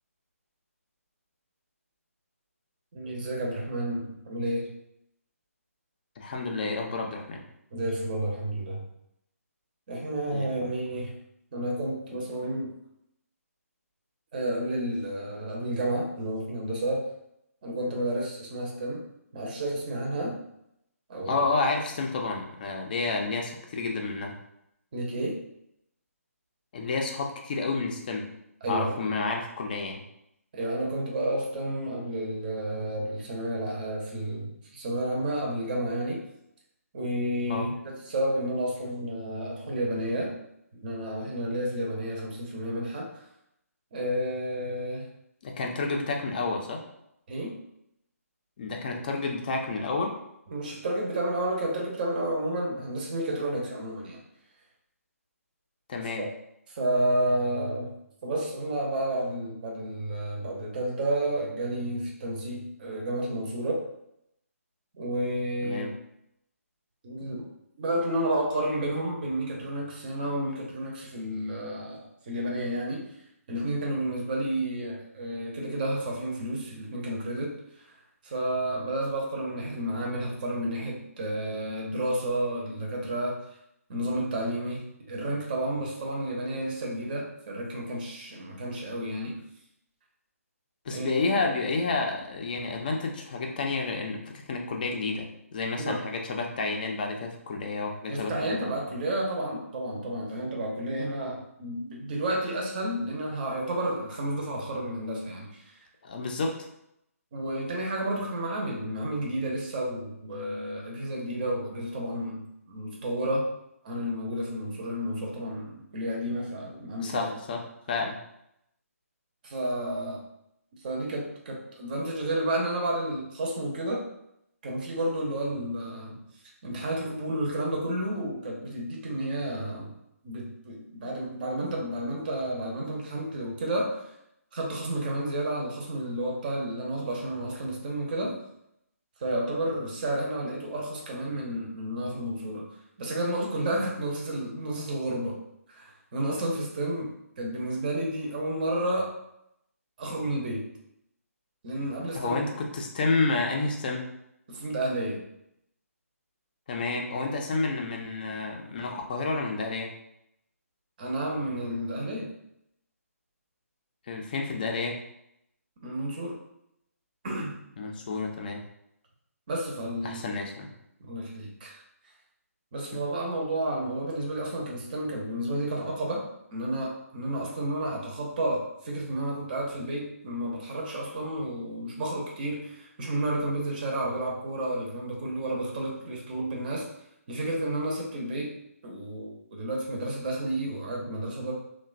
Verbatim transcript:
ازيك يا عبد الرحمن عامل ايه؟ الحمد لله يا رب رب الرحمن. زي الفل والله الحمد لله. احنا زي الفل. يعني انا كنت مثلا آه، قبل ال- آه، قبل الجامعة اللي هو في الهندسة. انا كنت بدرس اسمها ستيم، معرفش لو تسمع عنها اه او اه عارف ستيم طبعا، آه، ليا ليا صحاب كتير جدا منها. ليك ايه؟ ليا صحاب كتير قوي من ستيم، ايوه اعرفهم من فاهم. عارف الكلية يعني. ايوه انا كنت بقى ستيم قبل ال- آه، قبل الثانوية الع- في ال- في الثانوية العامة قبل الجامعة يعني. اه وكانت السبب ان انا اصلا آه، ادخل اليابانية، ان انا هنا ليا في اليابانية خمسين في المية منحة. آه، ده كان التارجت بتاعك من الاول صح؟ ايه؟ ده كان التارجت بتاعك من الاول. مش التارجت بتاعي من الاول، انا كان التارجت بتاعي من الاول عموما هندسه ميكاترونكس عموما يعني. ف تمام. ف فبس انا بقى بعد ال... بعد ال... بعد تالتة جالي في التنسيق آه، جامعه المنصوره. و تمام. بدات ان انا بقى اقارن بينهم بين ميكاترونكس هنا وميكاترونكس في ال... في اليابانيه يعني. الاثنين كانوا بالنسبه لي آه، كده كده هدفع فيهم فلوس، الاثنين كانوا كريدت. فبدأت بقى أقارن من ناحية المعامل، هتقارن من ناحية آه، الدراسة، الدكاترة، النظام التعليمي، الرانك طبعا. بس طبعا اليابانية لسه جديدة فالرانك ما كانش ما كانش قوي يعني. بس بيبقى آه، ليها بيبقى ليها يعني ادفانتج في حاجات تانية، غير ان فكرة ان الكلية جديدة، زي مثلا هو حاجات شبه التعيينات بعد كده في الكلية وحاجات شبه التعيين كده. تبع الكلية طبعا طبعا طبعا التعيين تبع الكلية هنا دلوقتي أسهل، لأن أنا هيعتبر خمس دفعة هتخرج من هندسة يعني. آه، بالظبط. وتاني حاجة برضو كانت المعامل، المعامل جديدة لسه وأجهزة جديدة وأجهزة طبعا متطورة عن اللي موجودة في المنصورة، لأن المنصورة طبعا كلية قديمة فالمعامل فيها. صح صح فعلا. ف... فدي كانت كانت ادفانتج، غير بقى ان انا بعد الخصم وكده كان في برضو اللي هو ال- امتحانات القبول والكلام ده كله كانت بتديك ان هي بت... ب- بعد بعد ما انت بعد ما انت بعد ما انت امتحنت وكده خدت خصم كمان زيادة على الخصم اللي هو بتاع اللي انا واخده عشان انا اصلا ستيم وكده. فيعتبر السعر هنا لقيته ارخص كمان من من ما في المنصورة. بس كانت النقطة كلها كانت نقطة ال... نقطة الغربة. انا اصلا في ستيم كانت بالنسبة لي دي اول مرة اخرج من البيت، لان قبل هو انت ستيم كنت ستيم انهي ستيم؟ ستيم ده اهلية. تمام. هو انت اساسا من من من القاهرة ولا من الدهرية؟ انا من الاهلية، فين في الدهرية؟ من المنصورة. منصورة. تمام. بس فال احسن ناس يعني. الله يخليك. بس فبقى الموضوع الموضوع بالنسبة لي اصلا كان ستيم، كان بالنسبة لي كانت عقبة ان انا ان انا اصلا ان انا اتخطى فكرة ان انا كنت قاعد في البيت ما بتحركش اصلا ومش بخرج كتير. مش من النوع اللي كان بينزل شارع او يلعب كورة ولا الكلام ده كله ولا بيختلط الاختلاط بالناس. لفكرة ان انا سبت البيت و... ودلوقتي في مدرسة داخلي وقاعد مدرسة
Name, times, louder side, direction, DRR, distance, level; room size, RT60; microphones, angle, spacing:
voice 1, 2.9-4.7 7.7-8.8 9.9-11.1 11.5-12.7 14.3-17.0 17.6-19.0 19.3-20.4 21.1-21.4 24.9-25.4 28.6-29.0 30.5-36.2 36.9-37.8 38.1-40.3 40.8-43.2 43.9-45.1 47.3-47.6 50.5-54.2 56.2-56.3 56.7-57.9 58.2-63.9 64.9-65.9 67.0-67.4 67.8-73.0 73.5-77.9 78.2-83.4 83.9-89.4 90.9-91.2 95.8-96.0 98.1-105.8 107.3-113.5 113.8-117.3 119.4-120.2 120.8-124.0 124.6-126.2 126.6-129.9 130.2-134.0 134.5-138.4 139.2-142.7 143.0-145.4 145.7-147.1 147.4-149.1 150.0-150.6 151.6-152.4 154.5-155.2 161.0-162.3 165.8-166.4 167.2-167.5 169.5-170.3 171.1-171.8 172.7-176.2 176.5-186.9 187.3-188.5 188.8-191.5, right 1 dB, 35° right, -1 dB, 0.6 m, -31 dB
voice 2, 6.2-7.4 10.3-10.5 21.3-24.3 26.7-28.3 28.7-30.0 37.5-37.7 45.4-46.8 48.6-50.1 55.9-56.3 65.6-65.9 90.9-95.3 95.5-98.5 106.0-106.7 117.0-117.6 117.9-118.2 152.1-154.0 156.7-159.9 164.1-165.0 167.8-168.6 170.0-170.7, left 3 dB, 35° left, 2 dB, 0.4 m, -30 dB
3.0 x 2.1 x 2.4 m, 0.79 s
figure-of-eight pair, 145°, 8 cm